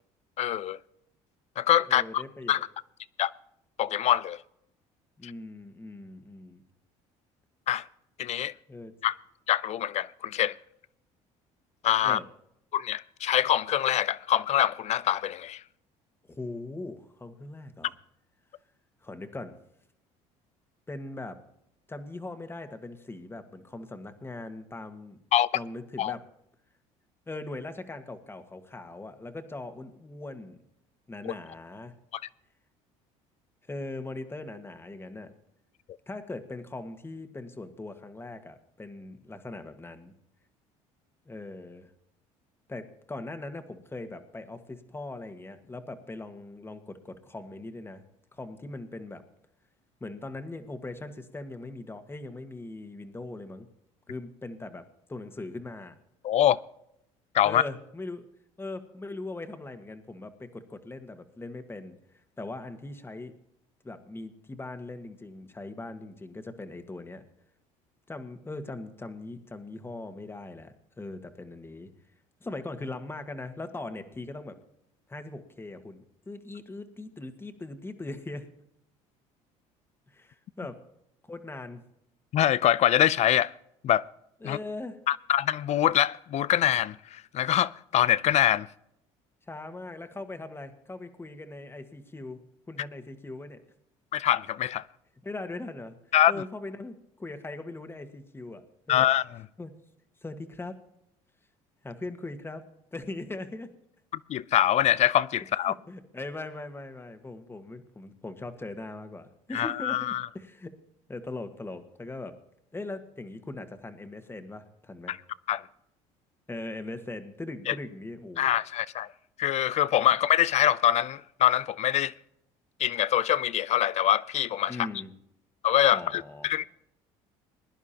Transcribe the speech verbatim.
เออแล้วก็เออกลายเป็นได้ประโยชน์จิตจากโปเกมอนเลยอืมอืมอืมอ่ะทีนี้เอออยากอยากรู้เหมือนกันคุณเคนอ่าเออคุณเนี่ยใช้คอมเครื่องแรกอะคอมเครื่องแรกของคุณหน้าตาเป็นยังไงหูคอมเครื่องแรกเหรอขอนึกก่อนเป็นแบบจำยี่ห้อไม่ได้แต่เป็นสีแบบเหมือนคอมสำนักงานตามเอาปะลองนึกถึงแบบเออหน่วยราชการเก่าๆขาวๆอ่ะแล้วก็จออ้วนๆหนาๆเออมอนิเตอร์หนาๆอย่างนั้นน่ะถ้าเกิดเป็นคอมที่เป็นส่วนตัวครั้งแรกอ่ะเป็นลักษณะแบบนั้นเออ แต่ก่อนหน้านั้นนะผมเคยแบบไปออฟฟิศพ่ออะไรอย่างเงี้ยแล้วแบบไปลองลองกดกดคอมไอ้นี่ด้วยนะคอมที่มันเป็นแบบเหมือนตอนนั้นยัง Operation System ยังไม่มีดอเอ้ยยังไม่มี Windows เลยมั้งคือเป็นแต่แบบตัวหนังสือขึ้นมาโอ้เก่าเออมากไม่รู้เออไม่รู้เอาไว้ทำอะไรเหมือนกันผมแบบไปกดกดเล่นแต่แบบเล่นไม่เป็นแต่ว่าอันที่ใช้แบบมีที่บ้านเล่นจริงๆใช้บ้านจริงๆก็จะเป็นไอ้ตัวเนี้ย จำเออจำจำยี่จำยี่ห้อไม่ได้แหละเออแต่เป็นอันนี้สมัยก่อนคือล้ำมากกันนะแล้วต่อเน็ตทีก็ต้องแบบห้าสิบหกเคอะคุณอืดอีดอืดตีตื่นตีตื่นตีตื่นเนี่ยแบบโคตรนานใช่กว่ากว่าจะได้ใช้อ่ะแบบเอทั้งอนานทั้งบูทและบูทก็นานแล้วก็ต่อเน็ตก็นานช้ามากแล้วเข้าไปทำอะไรเข้าไปคุยกันใน ไอ ซี คิว คุณทัน ไอ ซี คิว ป่ะเนี่ยไม่ทันครับไม่ทันไม่ได้ด้วยทันเหรอเออเข้าไปนั่งคุยกับใครก็ไม่รู้ใน ไอ ซี คิว อ่ะเออ่อาสวัสดีครับหาเพื่อนคุยครับคุณจีบสาววะเนี่ยใช้คอมจีบสาวเอ้ยไม่ไม่ไม่ไม่ผมผมผมผมชอบเจอหน้ามากกว่า อ่า เออตลกตลกแล้วก็แบบเอ้ยแล้วอย่างนี้คุณอาจจะทัน เอ็ม เอส เอ็น ป่ะทันไหมทัน เออ เอ็ม เอส เอ็น ตึดึงตึดึงนี่โอ้โหอ่าใช่ใช่คือคือผมอ่ะก็ไม่ได้ใช้หรอกตอนนั้นตอนนั้นผมไม่ได้อินกับโซเชียลมีเดียเท่าไหร่แต่ว่าพี่ผมมาใช้อืมเขาก็แบอ๋อบดึง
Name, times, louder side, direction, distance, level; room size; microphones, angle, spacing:
voice 1, 0.4-0.8 1.6-2.2 2.5-2.7 3.2-3.3 3.8-4.4 5.2-5.3 7.7-7.8 8.2-8.5 9.0-9.1 9.5-10.5 11.8-12.2 12.7-15.6 25.3-25.5 26.0-26.1 31.2-31.3 32.1-32.2 56.2-56.6 57.3-57.6 82.3-83.5 83.8-84.0 84.4-84.6 85.1-88.7 94.1-94.8 96.1-96.3 98.9-99.4 104.3-105.7 109.5-110.2 115.1-115.2 115.5-115.6 117.7-117.8 118.4-119.1 119.4-122.1 122.8-124.9 125.6-126.6, left 11 dB, 50° left, 0.5 m, -24 dB
voice 2, 1.9-2.6 5.2-6.6 8.7-8.9 12.0-12.3 16.2-17.9 19.0-19.6 20.9-21.4 21.9-25.2 25.5-26.2 27.3-30.6 31.1-31.9 33.6-35.3 36.1-40.1 41.3-41.9 42.7-48.0 48.3-49.2 50.0-53.7 54.1-54.8 55.1-56.0 57.4-58.3 58.6-62.0 62.4-63.3 63.8-67.2 68.1-71.9 72.4-74.6 75.1-78.5 80.1-80.8 81.3-81.8 84.4-85.0 89.5-92.4 92.7-93.6 95.2-96.0 96.3-99.1 99.6-99.7 100.2-100.8 101.8-102.6 102.9-103.7 105.7-110.7 111.1-112.4 112.7-115.2 116.5-118.5 124.7-125.1 125.9-126.7, left 2 dB, 15° left, 1.6 m, -40 dB
21.5 x 11.0 x 2.9 m
supercardioid pair, 85°, 15 cm